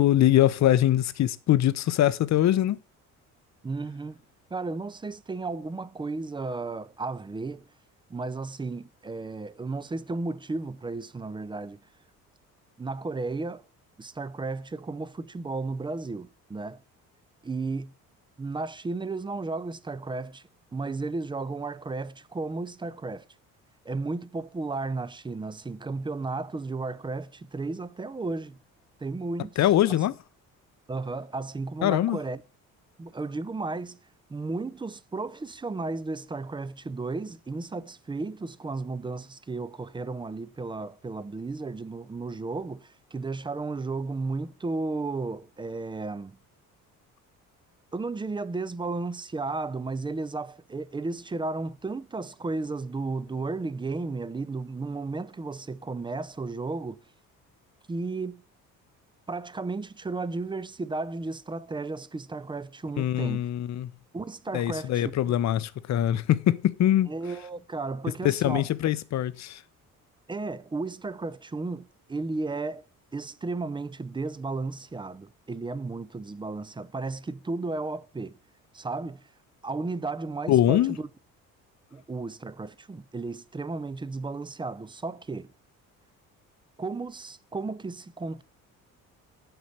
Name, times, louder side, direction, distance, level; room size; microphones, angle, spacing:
voice 1, 0.0-2.8 29.6-30.1 31.8-32.2 63.0-63.9 64.5-67.1 68.2-69.6 80.5-81.0, left 12 dB, 40° left, 0.7 m, -23 dB
voice 2, 3.6-4.2 4.5-7.6 8.1-11.8 12.8-13.6 14.0-16.8 17.4-17.9 18.4-20.4 20.7-23.2 23.8-28.6 29.0-29.6 29.9-30.0 30.9-32.4 33.0-34.0 34.3-46.4 47.9-57.0 57.9-58.4 59.3-63.5 64.1-65.3 67.1-68.7 70.3-72.8 73.1-78.4 78.7-79.2 79.6-81.1 81.9-85.5 86.8-88.4, right 3 dB, 10° right, 0.5 m, -34 dB
8.0 x 5.1 x 6.7 m
figure-of-eight pair, 50°, 43 cm